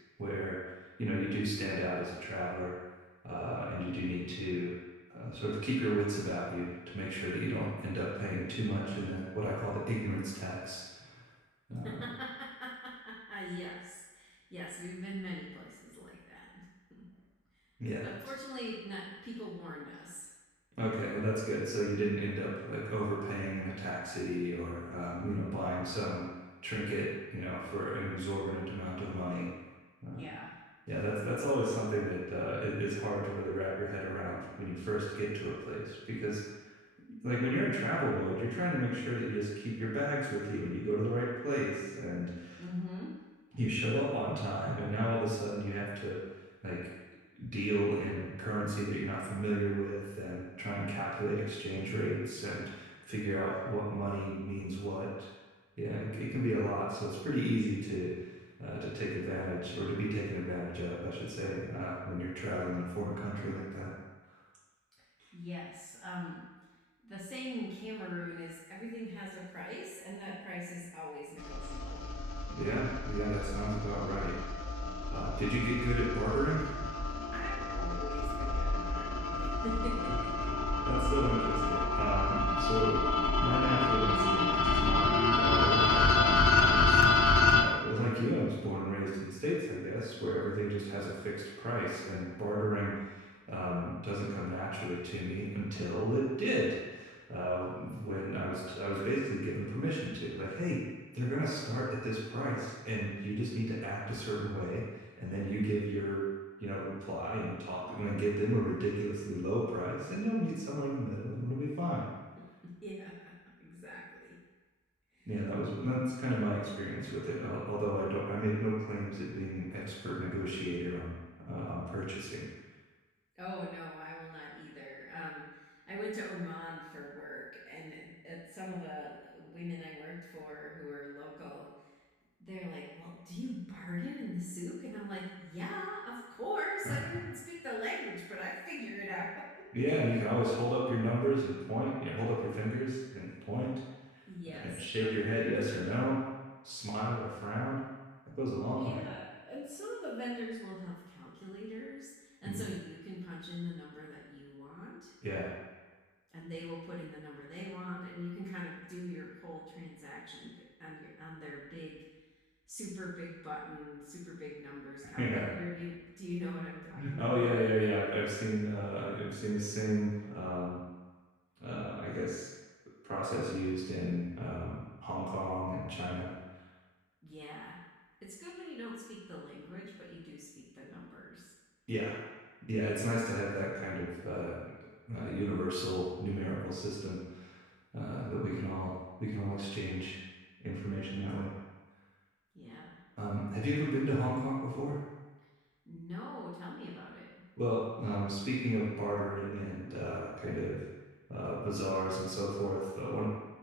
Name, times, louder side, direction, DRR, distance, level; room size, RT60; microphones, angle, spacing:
voice 1, 0.2-0.6 1.0-2.8 3.2-4.8 5.1-11.2 11.7-11.9 17.8-18.1 20.8-26.2 26.6-29.5 30.0-30.2 30.9-36.4 37.1-42.6 43.6-46.2 46.6-46.9 47.4-55.3 55.8-63.9 72.6-74.4 75.1-76.7 80.5-80.6 80.9-83.1 83.3-100.8 101.1-104.8 105.2-106.3 106.6-112.1 115.3-121.2 121.5-122.5 136.9-137.0 139.7-143.7 144.6-146.3 146.6-147.8 148.4-149.0 152.4-152.6 155.2-155.5 165.2-165.5 167.0-170.8 171.6-172.5 173.1-176.3 181.9-182.2 182.7-184.6 185.1-187.6 187.9-190.2 190.6-191.5 193.2-195.0 197.6-200.9 201.3-203.3, right 1 dB, 40° right, -5 dB, 0.7 m, -34 dB
voice 2, 11.7-17.1 18.0-20.3 30.1-30.6 42.6-43.2 65.0-65.1 65.3-66.4 67.0-72.1 77.3-80.5 112.4-114.4 115.1-115.3 123.4-132.0 132.4-139.8 144.3-145.2 148.7-155.1 156.3-162.0 162.7-167.5 177.2-177.8 178.2-181.5 192.5-193.0 195.9-197.4, left 1 dB, ahead, -10 dB, 0.3 m, -43 dB
sound 1, 71.4-87.6, left 3 dB, 80° left, 0.3 m, -29 dB
2.7 x 2.2 x 3.0 m, 1.3 s
head